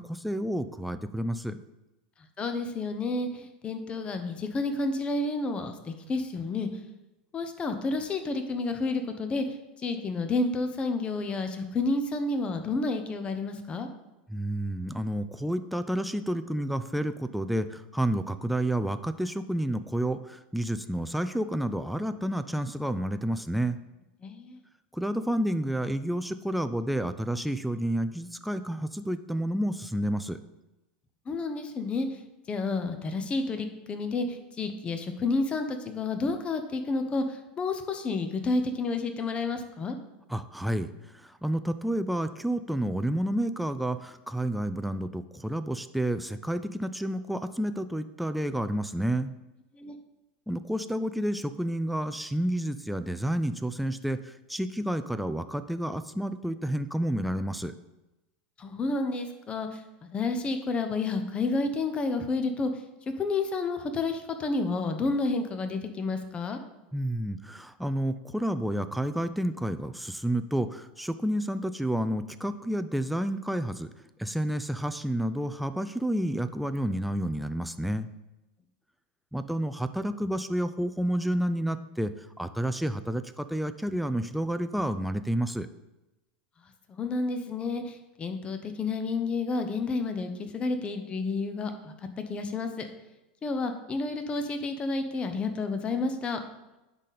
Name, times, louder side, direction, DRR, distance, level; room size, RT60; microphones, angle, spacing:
voice 1, 0.0-1.6 14.3-23.8 24.9-30.4 40.3-49.3 50.5-57.7 66.9-73.9 74.2-78.1 79.3-85.7, right 1 dB, ahead, 10 dB, 0.3 m, -30 dB
voice 2, 2.4-6.7 7.3-9.5 9.8-13.9 24.2-24.6 31.3-32.2 32.5-40.0 49.7-50.0 58.6-62.7 63.2-66.6 86.9-91.9 92.3-92.9 93.4-96.4, left 3 dB, 25° left, 7 dB, 0.8 m, -30 dB
9.9 x 4.1 x 4.1 m, 0.99 s
supercardioid pair, 130°, 5 cm